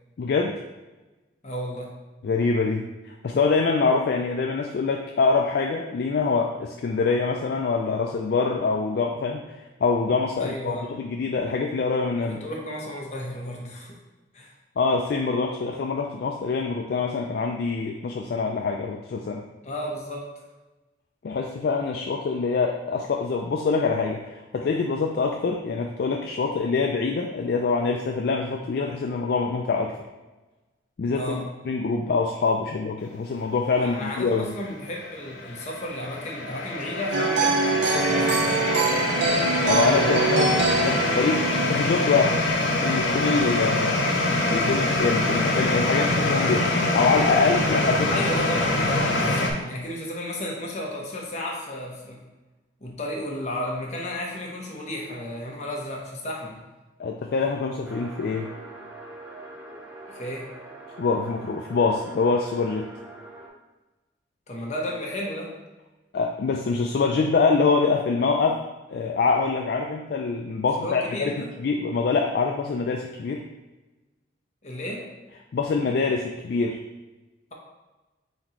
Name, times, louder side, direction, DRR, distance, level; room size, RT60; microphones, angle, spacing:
voice 1, 0.2-0.6 2.2-9.4 9.8-12.4 14.8-19.4 21.2-29.9 31.0-34.5 39.6-42.4 42.8-44.0 44.5-48.1 57.0-58.5 61.0-62.9 66.1-68.6 68.9-71.4 71.6-73.4 75.5-76.8, left 4 dB, 55° left, 1 dB, 0.3 m, -25 dB
voice 2, 1.4-1.9 10.4-10.8 12.2-14.0 14.3-14.5 19.6-20.3 31.1-31.5 33.8-38.9 48.1-52.2 52.8-56.6 60.1-60.5 64.5-65.5 70.8-71.5 74.6-75.1, equal, 35° left, -2 dB, 0.9 m, -33 dB
sound 1, 34.8-49.5, left 2 dB, 75° left, 0.7 m, -25 dB
sound 2, 37.1-42.2, right 4 dB, 80° right, 0.5 m, -24 dB
sound 3, 57.8-63.5, right 2 dB, 5° right, 0.6 m, -43 dB
4.2 x 2.9 x 4.4 m, 1.1 s
head